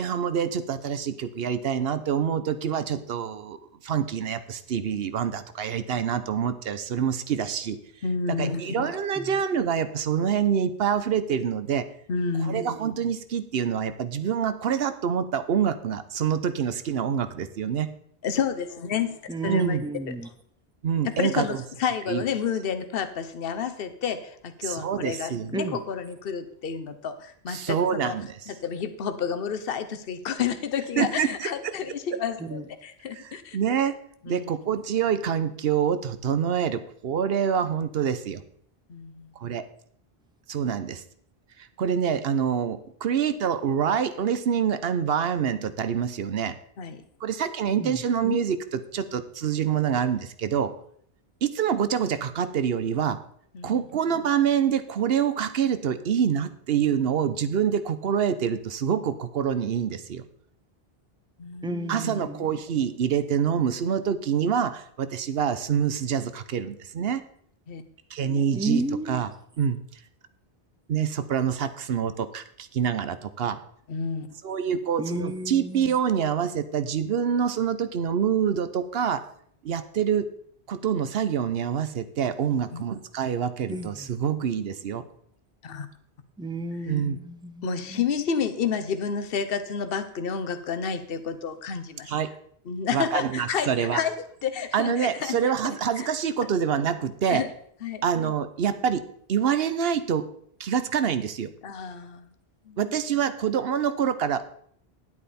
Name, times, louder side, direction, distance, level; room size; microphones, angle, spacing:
voice 1, 0.0-3.6 3.8-7.8 8.3-11.8 12.4-17.9 19.4-19.8 20.8-21.6 22.1-22.3 24.6-25.5 27.5-28.4 31.0-31.7 33.2-33.9 34.3-38.4 39.4-39.6 40.5-41.0 41.6-46.6 47.2-50.7 51.4-53.2 53.6-60.2 61.9-67.2 68.1-68.8 69.1-69.3 69.6-69.8 70.9-73.6 74.4-79.2 79.6-80.3 80.7-85.0 86.9-87.2 92.1-92.3 92.9-94.0 94.7-97.4 98.0-99.0 99.3-100.3 100.6-101.5 102.8-104.5, right 8 dB, 70° right, 1.0 m, -26 dB
voice 2, 8.0-9.0 12.1-12.8 18.2-19.2 19.4-19.8 21.0-28.1 28.5-33.6 34.2-34.6 38.9-39.3 46.8-47.0 53.5-53.8 61.4-62.2 67.7-67.8 68.4-68.9 73.9-74.3 82.7-82.8 85.6-85.9 87.6-92.1 92.7-94.1 94.4-95.4 95.6-96.1 97.3-97.5 97.8-98.0 101.6-102.3 102.7-102.9, left 6 dB, 60° left, 1.1 m, -30 dB
voice 3, 19.3-20.3 25.5-25.8 32.4-32.6 47.8-48.0 48.2-48.4 61.6-62.4 68.5-69.2 75.0-75.9 83.7-84.1 86.4-88.0, right 2 dB, 5° right, 0.6 m, -32 dB
10.5 x 8.6 x 4.2 m
omnidirectional pair, 1.1 m